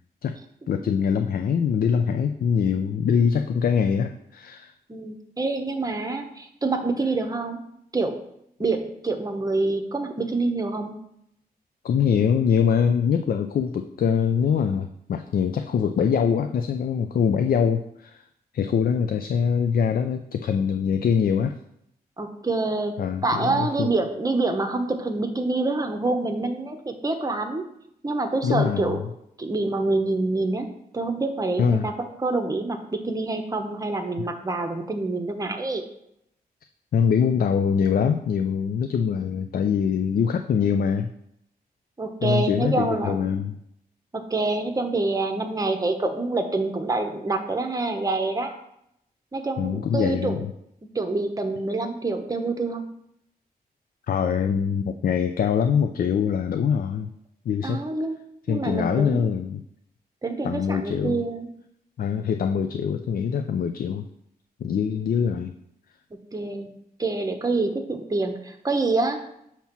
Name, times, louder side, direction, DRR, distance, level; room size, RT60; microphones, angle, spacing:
voice 1, 0.7-4.7 11.8-18.2 18.5-21.6 23.0-23.9 28.4-29.0 31.6-31.9 36.9-41.1 42.2-43.6 49.6-50.4 54.1-57.1 57.5-57.8 58.5-59.6 60.4-61.2 62.0-64.1 64.6-65.5, left 7 dB, 65° left, 8 dB, 0.4 m, -23 dB
voice 2, 4.9-7.6 7.9-8.2 8.6-11.0 22.2-22.9 23.2-27.6 28.0-29.0 29.4-35.8 42.0-43.3 44.1-48.5 49.3-50.4 50.9-52.8 57.6-58.2 58.5-59.3 60.2-61.5 66.3-66.7 67.0-69.2, right 3 dB, 25° right, 5 dB, 0.8 m, -26 dB
7.1 x 2.9 x 5.9 m, 0.76 s
wide cardioid pair, 110°, 16 cm